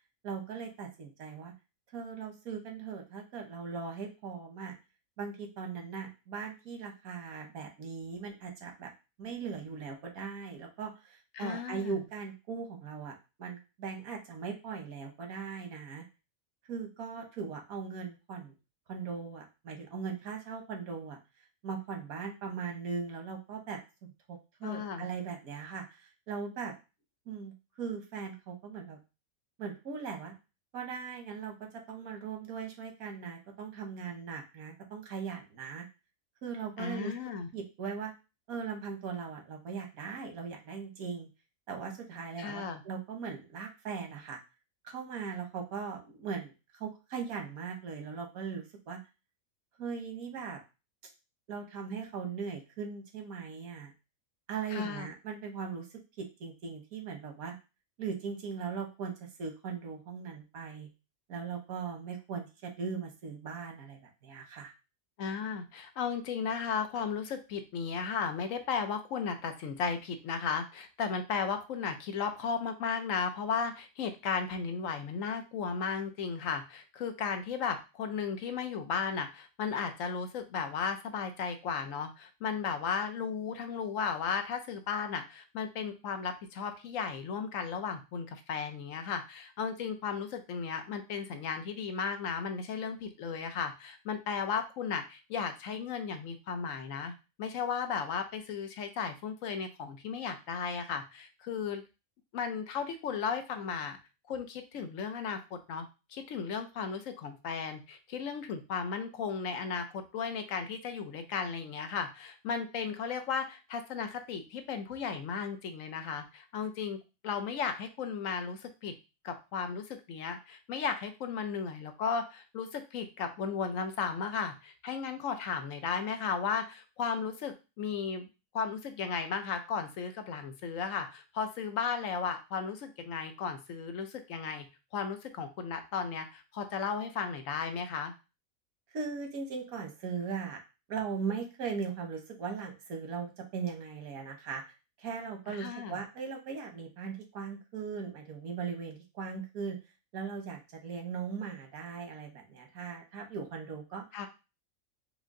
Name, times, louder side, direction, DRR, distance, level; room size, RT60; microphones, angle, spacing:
voice 1, 0.2-1.5 1.9-4.7 5.2-8.9 9.2-16.0 16.7-18.5 18.9-21.2 21.6-26.7 27.3-29.0 29.6-30.3 30.7-35.9 36.4-37.1 37.5-38.1 38.5-41.3 41.7-44.4 44.8-49.0 49.8-50.6 51.5-53.9 54.5-55.9 56.2-57.6 58.0-60.9 61.3-64.7 138.9-140.6 140.9-144.6 145.0-149.8 150.1-154.0, right 6 dB, 90° right, 2 dB, 1.4 m, -39 dB
voice 2, 11.3-12.0 24.6-25.1 36.8-37.5 42.4-42.8 54.7-55.1 65.2-97.1 97.4-101.8 102.3-104.0 104.3-117.0 117.2-118.9 119.2-128.3 128.5-134.6 134.9-138.1 145.5-146.0 154.1-154.3, left 6 dB, 70° left, 7 dB, 1.0 m, -35 dB
5.0 x 2.1 x 3.6 m, 0.29 s
omnidirectional pair, 1.5 m